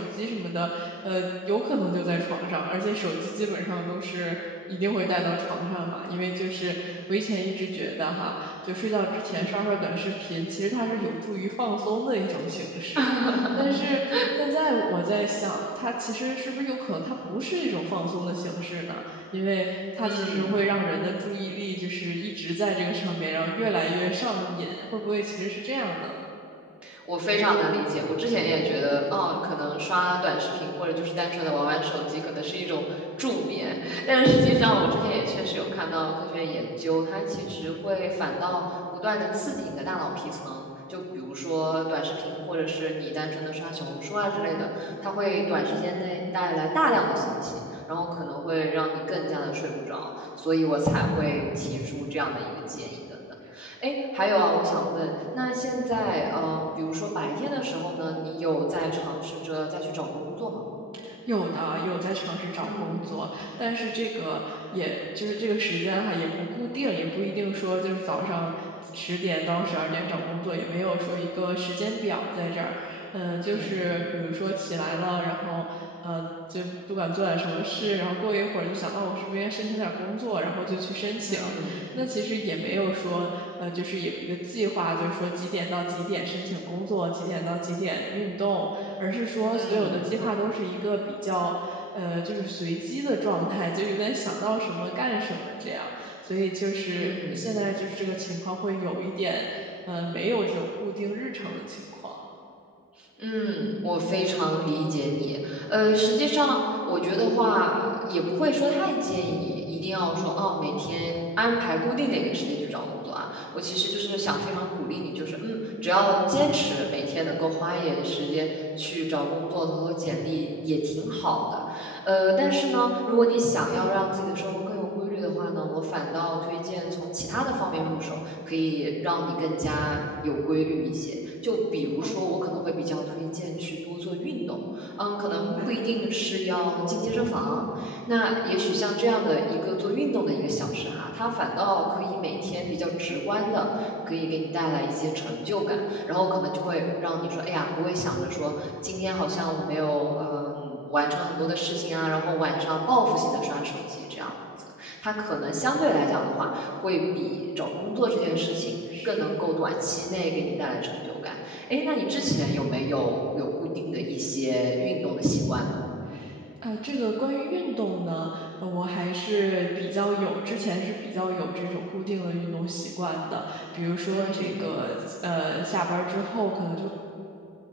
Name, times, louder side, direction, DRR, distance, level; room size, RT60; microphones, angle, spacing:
voice 1, 0.0-26.2 45.7-46.0 53.4-53.6 60.9-102.2 132.0-132.2 135.3-135.9 158.9-159.4 166.1-166.3 166.6-176.9, right 2 dB, 25° right, -2 dB, 1.0 m, -29 dB
voice 2, 9.3-9.7 12.9-13.6 14.1-14.3 20.0-20.5 26.8-53.2 53.5-60.6 62.6-63.0 73.4-73.8 81.3-81.8 89.5-90.0 96.9-97.4 103.2-154.4 154.8-158.8 159.0-165.7 174.1-174.5, right 1 dB, 5° right, -6 dB, 2.8 m, -27 dB
17.5 x 16.5 x 4.3 m, 2.7 s
head